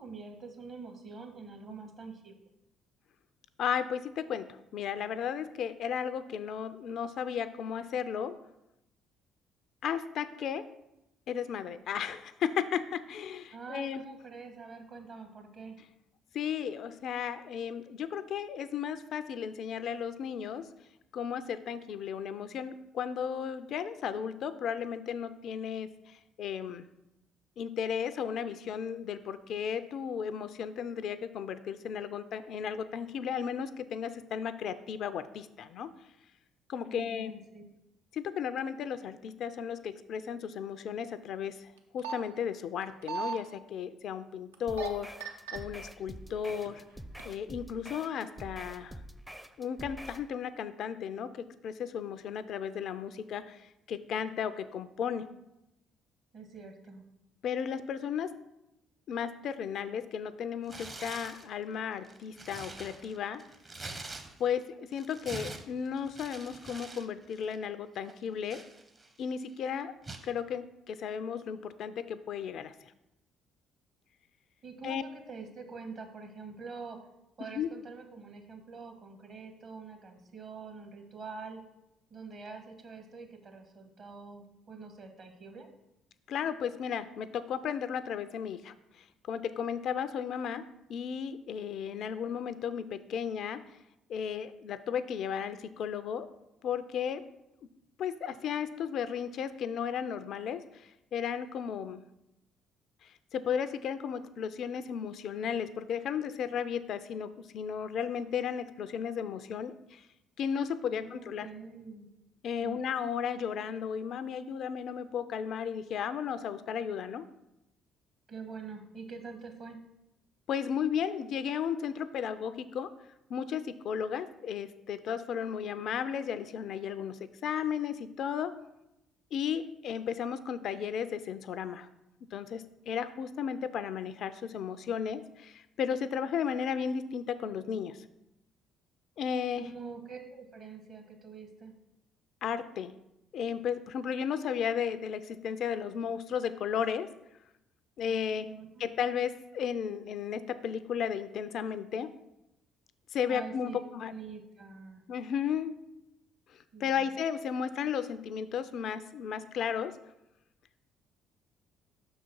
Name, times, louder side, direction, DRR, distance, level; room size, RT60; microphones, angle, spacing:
voice 1, 0.0-2.3 13.5-15.8 36.9-37.6 56.3-57.0 74.6-77.0 77.4-81.6 82.1-85.7 110.9-112.1 112.6-112.8 118.3-119.8 139.5-141.7 148.1-149.0 153.3-155.0 156.7-157.1, right 4 dB, 45° right, 4 dB, 1.2 m, -45 dB
voice 2, 3.6-8.4 9.8-10.7 11.3-14.0 16.3-20.7 21.1-26.9 27.6-35.9 36.7-37.3 38.1-45.1 45.5-46.8 47.2-49.0 49.6-55.3 57.4-58.3 59.1-63.4 64.4-68.6 69.2-69.9 70.2-72.7 74.8-75.0 77.5-77.7 86.3-93.6 94.1-96.3 96.6-97.2 98.0-102.0 103.0-110.0 110.4-111.5 112.4-117.3 120.5-122.9 123.3-128.5 129.3-131.9 132.3-138.0 139.2-139.6 142.4-142.9 143.3-147.1 148.0-148.5 148.8-152.1 153.1-154.1 155.1-155.8 156.5-160.0, left 7 dB, 55° left, 14 dB, 0.3 m, -34 dB
sound 1, 41.8-42.1 42.8-43.3 44.5-44.9 45.2-45.6 46.3-46.8 47.2-47.3, right 5 dB, 80° right, 0.5 m, -35 dB
sound 2, 44.7-50.3, equal, 5° right, 0.5 m, -46 dB
Tearing, 60.6-61.5 62.0-64.6 64.9-67.1 67.3-67.6 68.1-69.2 70.0-70.3, right 3 dB, 30° right, 0.8 m, -45 dB
6.1 x 3.9 x 5.9 m, 0.88 s
figure-of-eight pair, 50°, 0 cm